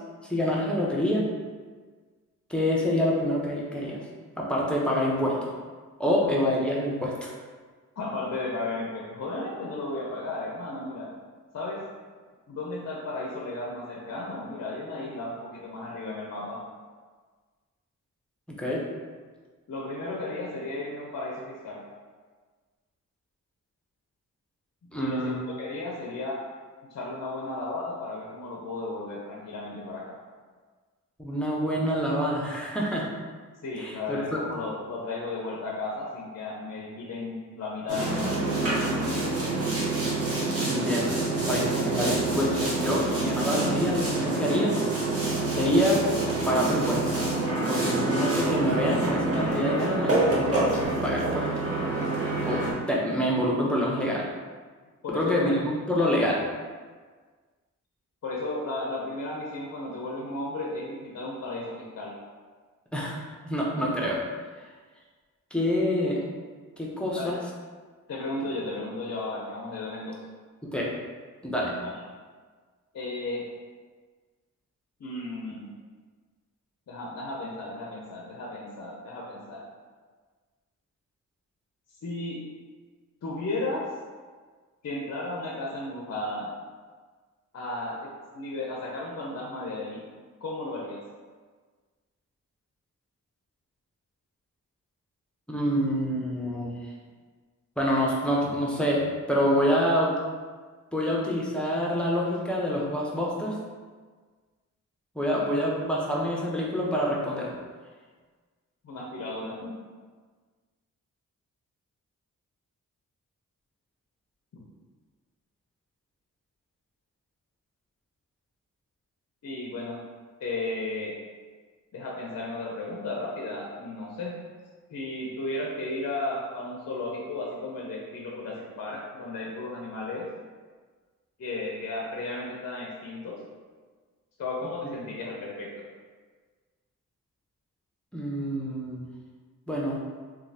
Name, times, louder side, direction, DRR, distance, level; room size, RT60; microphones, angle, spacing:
voice 1, 0.3-1.3 2.5-4.0 4.4-5.5 6.0-7.3 18.6-18.8 24.9-25.4 31.2-33.1 33.8-34.4 40.7-44.7 45.6-46.0 46.5-47.0 47.7-51.5 52.4-54.3 55.1-56.4 62.9-63.2 63.5-64.2 65.5-66.2 66.8-67.4 70.7-70.9 71.4-71.8 95.5-96.7 97.8-100.1 100.9-103.5 105.1-107.5 138.1-139.1 139.7-140.0, equal, 5° left, -4 dB, 0.7 m, -26 dB
voice 2, 8.0-11.1 11.5-11.8 12.5-16.6 19.7-21.8 25.0-26.4 26.9-30.2 33.6-38.6 55.0-55.5 56.0-56.1 58.2-62.1 67.2-67.4 68.1-70.2 71.8-72.0 72.9-73.4 75.0-75.7 76.9-79.7 82.0-82.4 83.2-83.9 84.8-86.5 87.5-90.0 90.4-91.0 108.8-109.7 119.4-120.0 120.4-121.1 121.9-124.3 124.9-130.3 131.4-133.4 134.4-135.8, left 2 dB, 50° left, -2 dB, 0.5 m, -34 dB
Boat Water vehicle, 37.9-52.7, right 2 dB, 45° right, 1.0 m, -27 dB
3.0 x 2.3 x 2.7 m, 1.5 s
cardioid pair, 50°, 34 cm